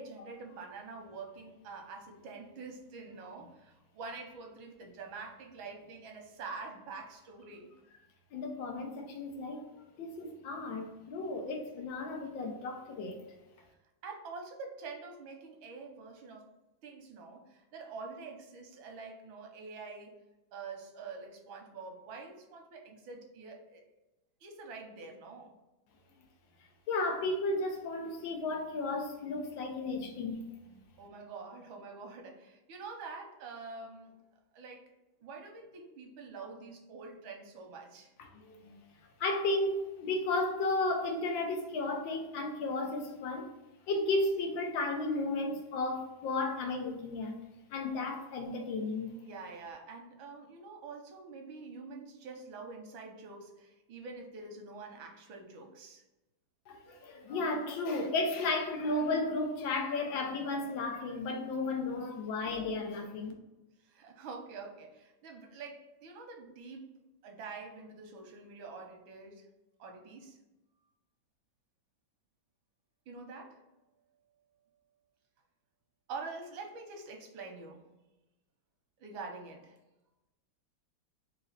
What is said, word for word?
generate a banana working uh, as a dentist in no one eight four three with a dramatic lighting and a sad backstory. And the comment section is like, this is art. Bro, it's banana with a doctorate. And also the trend of making A I version of things, you know, that already exists, uh, like, you know, A I, uh, s- uh, like SpongeBob. Why SpongeBob exist here is the right there, no? Yeah, people just want to see what chaos looks like in H D. Oh my god, oh my god. You know that, um, like, why do we think people love these old trends so much? I think because the internet is chaotic and chaos is fun, it gives people tiny moments of what am I looking at, and that's entertaining. Yeah, yeah. And, um, you know, also maybe humans just love inside jokes, even if there is no an actual jokes. Yeah, true. It's like a global group chat where everyone's laughing, but no one knows why they are laughing. Okay, okay. The like, you know, the deep uh, dive into the social media auditors, oddities. You know that? Or else, let me just explain you regarding it.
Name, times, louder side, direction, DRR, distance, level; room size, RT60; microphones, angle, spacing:
voice 1, 0.0-7.7 14.0-16.5 16.8-20.2 20.5-23.8 24.4-25.5 31.0-34.2 34.5-34.9 35.2-38.1 49.2-56.0 63.8-66.9 67.2-69.5 69.8-70.4 73.1-73.6 76.1-77.9 79.0-79.8, right 4 dB, 85° right, 3 dB, 1.6 m, -46 dB
voice 2, 8.3-9.6 10.0-13.2 26.9-30.5 38.4-38.7 39.2-43.5 43.9-47.4 47.7-49.2 56.7-63.3, left 2 dB, 75° left, 2 dB, 1.5 m, -33 dB
4.1 x 3.0 x 3.9 m, 1.0 s
omnidirectional pair, 2.1 m